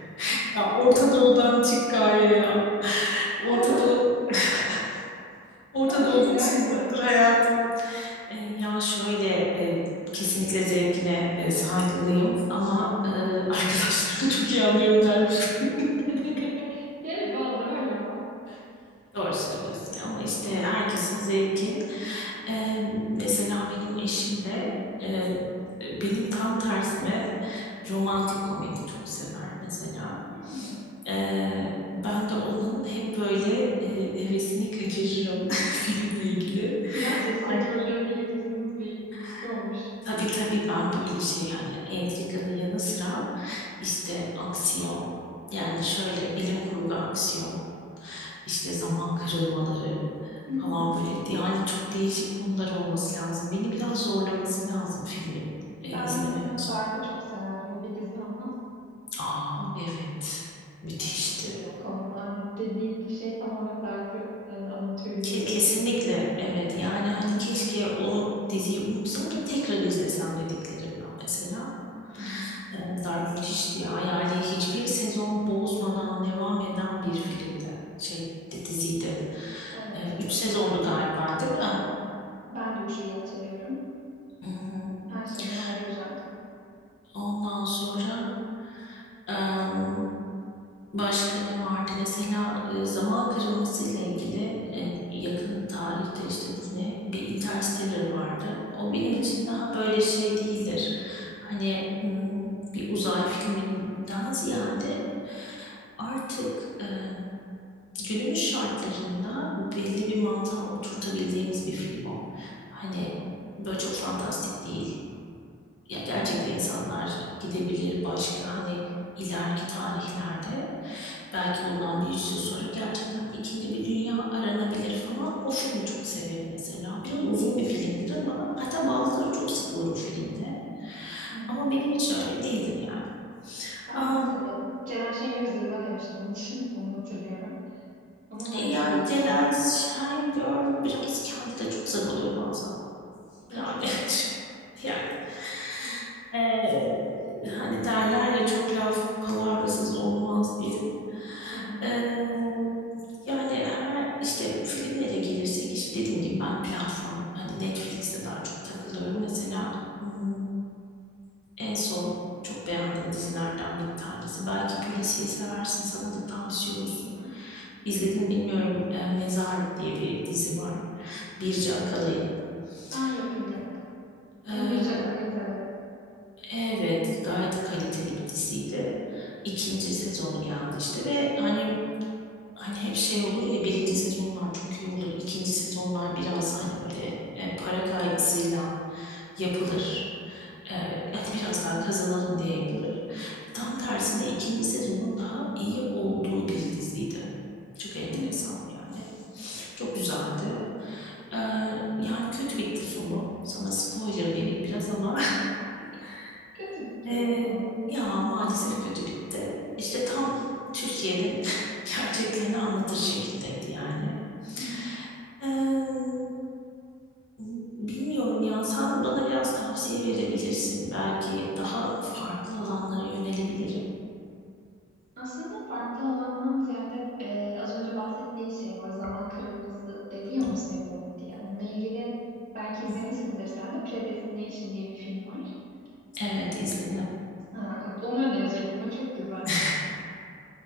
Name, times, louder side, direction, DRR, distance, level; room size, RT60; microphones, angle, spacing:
voice 1, 0.2-5.0 5.7-9.8 10.1-15.9 18.5-18.6 19.1-24.7 25.0-25.5 25.8-30.7 31.1-31.7 32.0-37.7 39.1-39.4 40.0-45.1 45.5-47.6 48.0-55.5 55.8-56.7 59.1-60.5 60.8-61.5 65.2-71.7 72.1-78.2 78.5-81.8 84.4-84.9 85.4-85.8 87.1-88.3 88.6-89.0 89.3-90.1 90.9-105.0 105.2-107.2 107.9-113.1 113.6-115.0 115.9-118.8 119.2-133.0 133.4-134.5 138.5-142.8 143.5-144.3 144.8-145.0 145.3-146.1 146.3-152.8 153.2-159.7 160.0-160.5 161.6-162.1 162.4-172.3 172.7-173.2 173.5-173.6 174.4-175.0 176.4-177.0 177.2-181.7 182.6-197.2 197.8-198.5 198.9-205.5 206.0-206.3 207.0-209.5 209.8-210.4 210.7-215.1 215.4-216.3 217.4-223.8 232.9-233.1 236.1-237.1 239.5-239.7, left 1 dB, 60° left, -5 dB, 0.4 m, -28 dB
voice 2, 3.4-3.9 5.9-6.8 16.1-18.2 30.3-30.8 36.9-39.9 50.5-50.9 55.8-58.6 59.6-59.7 61.0-65.6 67.1-67.3 72.1-72.5 79.7-80.1 80.5-80.6 82.5-83.8 85.1-86.2 98.9-99.4 116.1-116.5 131.3-131.6 133.9-137.6 138.3-139.4 143.5-144.0 144.9-145.0 145.8-145.9 151.5-151.9 167.1-167.3 172.9-173.7 174.5-175.6 198.1-198.6 206.5-207.7 214.6-214.9 225.2-232.1 232.5-235.5 237.5-239.5, equal, 40° right, -8 dB, 0.5 m, -33 dB
2.6 x 2.1 x 2.3 m, 2.4 s
head